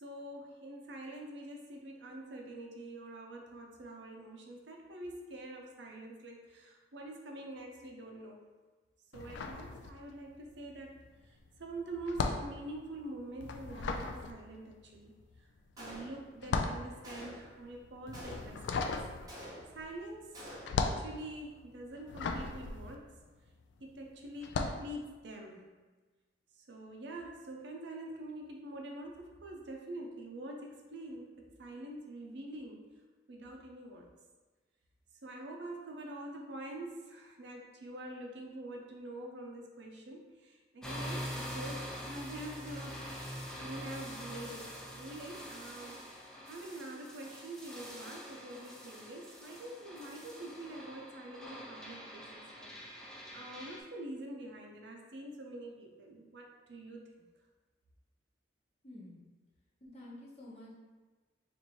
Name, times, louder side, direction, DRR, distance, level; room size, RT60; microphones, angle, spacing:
voice 1, 0.0-8.4 9.1-15.5 15.8-18.9 19.7-23.0 23.8-25.8 26.5-32.9 33.3-34.1 35.2-57.1, right 1 dB, 75° right, 0 dB, 0.6 m, -46 dB
fridge-open-close, 9.1-10.4 10.6-23.8 24.4-24.9, left 4 dB, 75° left, 0.3 m, -37 dB
Gunshot gunfire, 15.8-16.5 17.0-17.6 18.1-18.7 19.3-19.9 20.3-20.9, equal, 20° right, 0.8 m, -48 dB
sound 1, 40.8-53.8, equal, 5° left, 0.4 m, -45 dB
voice 2, 58.8-59.2 59.8-60.7, left 1 dB, 35° left, -5 dB, 0.8 m, -50 dB
3.0 x 2.6 x 4.3 m, 1.3 s
head